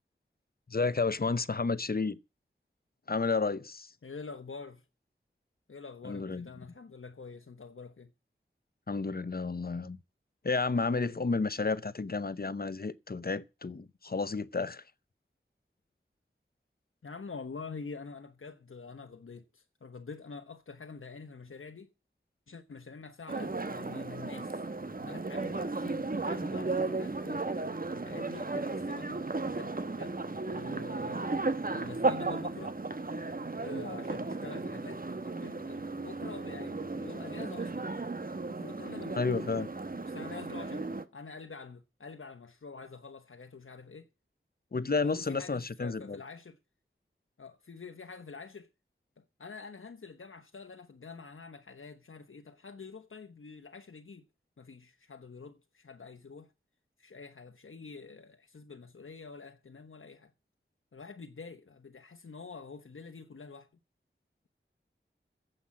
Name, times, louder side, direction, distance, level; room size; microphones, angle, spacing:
voice 1, 0.7-2.2 3.1-3.9 6.0-6.5 8.9-10.0 10.4-14.8 39.1-39.7 44.7-46.2, left 4 dB, 45° left, 0.8 m, -31 dB
voice 2, 4.0-4.8 5.7-8.1 17.0-21.9 22.5-24.6 25.0-27.4 27.9-29.2 29.5-31.3 31.7-32.8 33.6-37.9 38.5-39.4 40.0-44.1 45.0-46.6 47.4-48.7 49.2-54.3 54.6-56.5 57.0-60.3 60.9-63.7, left 4 dB, 80° left, 1.1 m, -47 dB
Ambience Amsterdam Square, 23.3-41.0, right 3 dB, 45° right, 1.2 m, -35 dB
9.8 x 8.0 x 8.7 m
wide cardioid pair, 50°, 21 cm